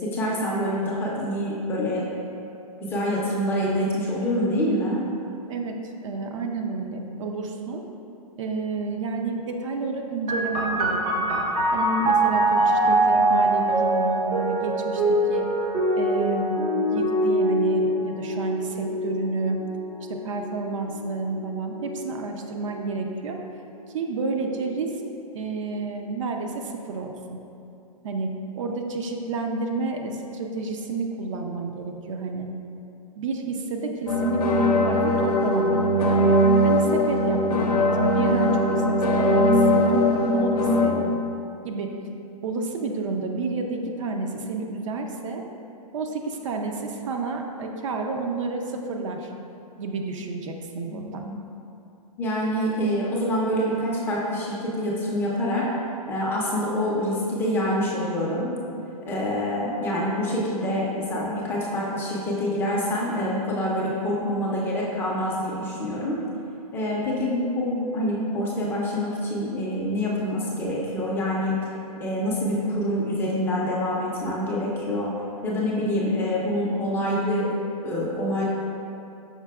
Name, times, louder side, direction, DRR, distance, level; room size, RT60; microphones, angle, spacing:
voice 1, 0.0-2.1 2.8-5.0 50.9-51.4 52.2-55.7 56.1-58.5 59.0-66.2 66.7-71.6 71.9-75.1 75.4-77.6 77.8-78.5, equal, 10° left, -5 dB, 0.5 m, -26 dB
voice 2, 5.5-7.8 8.4-11.3 11.7-15.5 16.0-16.7 16.9-19.6 20.1-23.4 23.9-25.0 25.3-27.4 28.0-32.5 33.2-35.8 36.0-36.2 36.6-41.2 41.6-42.0 42.4-45.4 45.9-49.3 49.8-51.2, right 3 dB, 55° right, 3 dB, 0.5 m, -30 dB
sound 1, 10.3-23.5 24.4-25.1, right 1 dB, 80° right, 0.9 m, -24 dB
sound 2, 34.1-40.9, left 1 dB, 75° left, 0.6 m, -20 dB
5.8 x 4.1 x 2.3 m, 2.7 s
hypercardioid pair, 140°, 20 cm